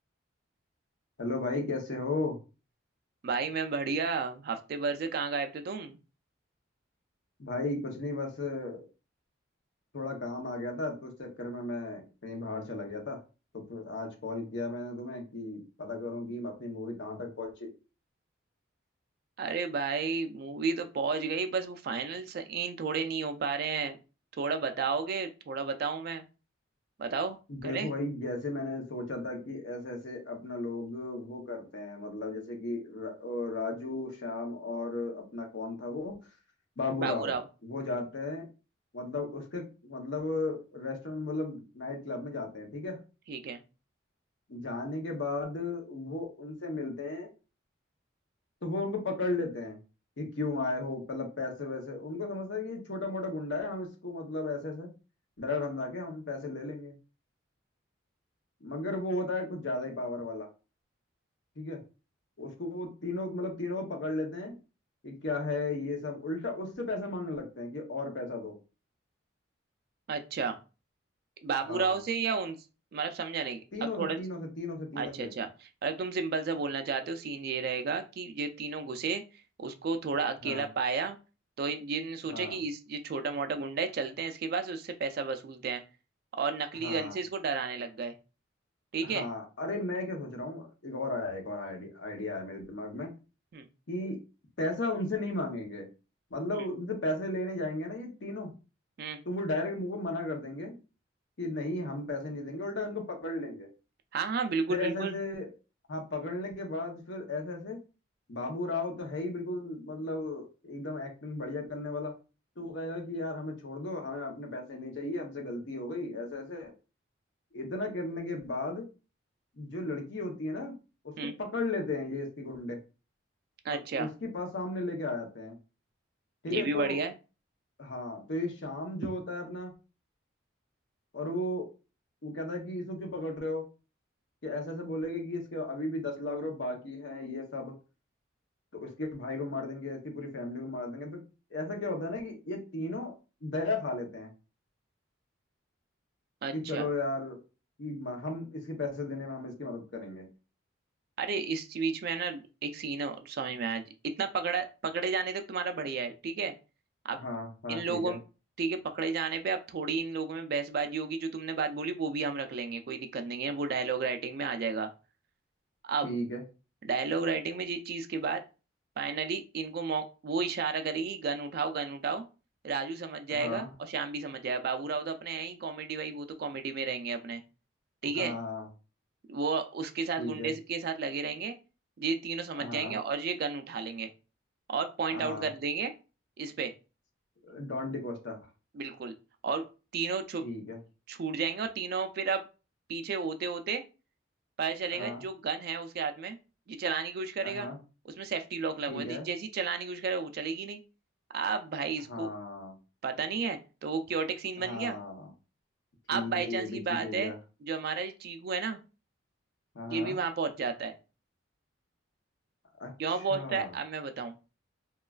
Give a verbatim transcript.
Hello भाई, कैसे हो? भाई मैं बढ़िया। हफ्ते भर से कहाँ गायब थे तुम? भाई कुछ नहीं, बस थोड़ा काम आ गया था तो उस चक्कर में मैं कहीं बाहर चला गया था। तो फिर आज कॉल किया मैंने तुम्हें कि पता करूं कि अपनी मूवी कहाँ तक पहुंची। अरे भाई मूवी तो पहुंच गई, बस वो फाइनल सीन थोड़े नहीं हो पा रहे हैं। थोड़ा बताओगे? थोड़ा बताऊं मैं? बताओ। करें? देखो भाई, जैसे मैंने सोचा था कि ऐसे ऐसे अपना लोग वो करते हैं, मतलब जैसे कि र, राजू श्याम और अपना कौन था वो, बाबूराव। बाबूराव। वो जाते हैं, मतलब उसके, मतलब रेस्टोरेंट, मतलब नाइट क्लब में जाते हैं, ठीक है। ठीक है। जाने के बाद वो उनसे मिलते हैं, तो वो उनको पकड़ लेते हैं कि क्यों आए हो, मतलब पैसे वैसे। उनको समझता है कि छोटा मोटा गुंडा है, हम इसको मतलब ऐसे ऐसे डरा धमका के हम पैसे ले लेंगे। मगर वो होता है कुछ ज्यादा ही पावर वाला, ठीक है। उसको वो तीनों, मतलब तीनों को पकड़ लेते हैं कि क्या है ये सब, उल्टा उससे पैसा मांगने लगते हैं कि और पैसा दो। अच्छा। बाबूराव हाँ, से या उन, मतलब समझा नहीं अब तीनों से थोड़ा। तीनों से तीनों से तीनों अच्छा से अच्छा, मतलब तुम सिंपल सा बोलना चाहते हो, सीन ये रहेगा कि ये तीनों घुसे, उसको थोड़ा अकेला हाँ पाया, तो इन जिनने सोचा कि हाँ इस ये छोटा मोटा गुंडा है, चलते हैं इसके पास, उससे पैसा वसूलते हैं, और नकली गन से हाँ इसको डराने लग गए। ठीक है। हाँ। अरे मैं क्या सोच रहा हूँ, एक और आया, एक और आइडिया आइडिया आया मेरे दिमाग में हम्म। कि पैसा उनसे नहीं मांगेंगे। मतलब हम्म। उनसे पैसे लेने जाएंगे ना ये तीनों, हम्म। तो वो डायरेक्ट मुंह पे मना कर देंगे कि नहीं हम पैसे नहीं देंगे, उल्टा उनको पकड़ लेंगे। हाँ हाँ, बिल्कुल फिर ऐसे बिल्कुल। ऐसे, हाँ, पकड़ने के बाद फिर ऐसे ऐसे, बाबू राव तो है ही बिल्कुल, मतलब एकदम एक्टिंग बढ़िया करने वाला। तो वो कहेगा कि यार हमें छोड़ दो, हमें अपने पैसे नहीं चाहिए, हमसे गलती हो गई, ऐसे ऐसे। इतना करने के बाद जो लड़की होती है ना, उसको हम्म। पकड़ लेते हैं ये इसके गुंडे, और अच्छा। उसके पास सामने लेके आ जाते हैं, ठीक ये है। भी तो बढ़िया है। हाँ, तो ये शाम जो होता है अपना, और वो वो कहता है कि इसको क्यों पकड़ रहे हो, कि ऐसे ऐसे बोलेंगे कि इसके अभी भी दस लाख रुपए बाकी है ये सब। तो उसके भाई को मार देंगे, इसकी पूरी फैमिली को मार देंगे। तो ऐसा क्या होता है ना कि ये तीनों दया खा लेते हैं कि अच्छा। चलो यार, कि म- हम इसके पैसे देने में हम इसकी मदद करेंगे। अरे इस बीच में ना, एक सीन और समझ में आया, इतना पकड़ा पकड़े जाने तक तुम्हारा बढ़िया है, ठीक है। अब हाँ इन हाँ, ठीक लोगों, है। ठीक है, पकड़े जाने पे अब थोड़ी इन लोगों में बहसबाजी होगी, जो तुमने बात बोली वो भी हम रख लेंगे, कोई दिक्कत नहीं है, वो डायलॉग राइटिंग में आ जाएगा। अब ठीक है। डायलॉग राइटिंग में ये चीज के बाद फाइनली इनको मौ वो इशारा करेगी, गन उठाओ गन उठाओ। राजू समझ जाएगा हाँ और श्याम भी समझ जाएगा, बाबूराव तो अपने हैं ही कॉमेडी भाई, वो तो कॉमेडी में रहेंगे अपने। ठीक है। हाँ, वो उसके साथ ठीक गुंडे है। के साथ लगे रहेंगे। ये तीनों समझ जाएंगे हाँ और ये गन उठा लेंगे, और पॉइंट आउट कर हाँ, देंगे इस पे। डॉन डिकोस्टा। बिल्कुल। और तीनों छुप ठीक है। छूट जाएंगे, और तीनों फिर अब पीछे होते होते पता चलेगा हाँ जो गन है उसके हाथ में, ये चलाने की कोशिश करेगा। हाँ, उसमें सेफ्टी लॉक लगा हुआ ठीक है, है। जैसे ही चलाने की कोशिश करेगा वो चलेगी नहीं। अब भाई इसको हाँ पता नहीं है, तो वो क्योटिक सीन बन गया। हाँ, अब ठीक बाई है, ये चांस की भी ठीक हो बात है, गया। जो हमारा ये चीकू है ना, हाँ ये भी हाँ, वहां पहुंच जाता है। क्यों अच्छा। पहुंचता है अब मैं बताऊं।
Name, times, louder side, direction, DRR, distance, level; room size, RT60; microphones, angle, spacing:
voice 1, 1.2-2.4 7.4-8.8 9.9-13.2 13.5-17.7 27.5-36.1 36.8-37.3 37.6-38.5 38.9-43.0 44.5-47.3 48.6-49.8 50.2-54.9 55.4-57.0 58.6-60.5 61.6-61.8 62.4-64.6 65.0-68.5 71.7-72.0 72.3-72.4 73.7-75.3 80.4-80.6 82.3-82.6 86.8-87.2 89.0-93.1 93.9-94.2 94.6-95.9 96.3-98.5 99.2-100.8 101.4-103.7 104.7-105.5 105.9-107.8 108.3-112.1 112.6-116.7 117.5-118.9 119.6-120.7 121.0-121.1 121.4-122.8 123.7-125.6 126.4-127.0 127.8-129.7 131.1-131.7 132.2-133.6 134.4-137.7 138.7-141.2 141.5-144.3 146.5-147.4 147.8-150.3 157.2-158.2 166.0-166.4 173.3-173.7 178.1-178.7 180.2-180.5 182.5-183.0 185.1-185.5 187.5-188.4 190.4-190.8 194.9-195.2 197.4-197.8 198.9-199.3 202.1-202.8 204.6-205.3 206.1-207.4 209.7-210.2 212.8-212.9 213.3-213.7, left 2 dB, 65° left, 2 dB, 0.7 m, -35 dB
voice 2, 3.2-6.0 19.4-24.0 24.4-26.2 27.0-27.9 37.0-37.4 43.3-43.6 70.1-70.6 71.4-72.6 72.9-74.2 75.0-75.5 75.8-79.2 79.6-81.2 81.6-85.8 86.3-88.1 88.9-89.3 93.5-93.7 96.5-96.7 99.0-99.2 104.1-105.1 121.2-121.3 123.6-124.1 126.5-127.1 146.4-146.8 151.2-156.5 157.1-157.2 157.7-158.2 158.6-164.9 165.9-166.2 166.8-168.4 169.0-172.2 172.6-177.4 178.0-178.3 179.3-181.6 182.0-184.1 184.7-185.9 186.4-186.7 188.7-189.1 189.4-189.7 189.9-190.4 191.1-192.4 192.9-193.8 194.6-196.4 196.7-197.7 198.2-200.8 201.3-202.3 203.0-205.0 206.1-207.3 207.6-208.8 209.9-211.0 213.0-214.3, right 5 dB, 50° right, 7 dB, 0.3 m, -32 dB
3.0 x 2.3 x 2.3 m, 0.31 s
head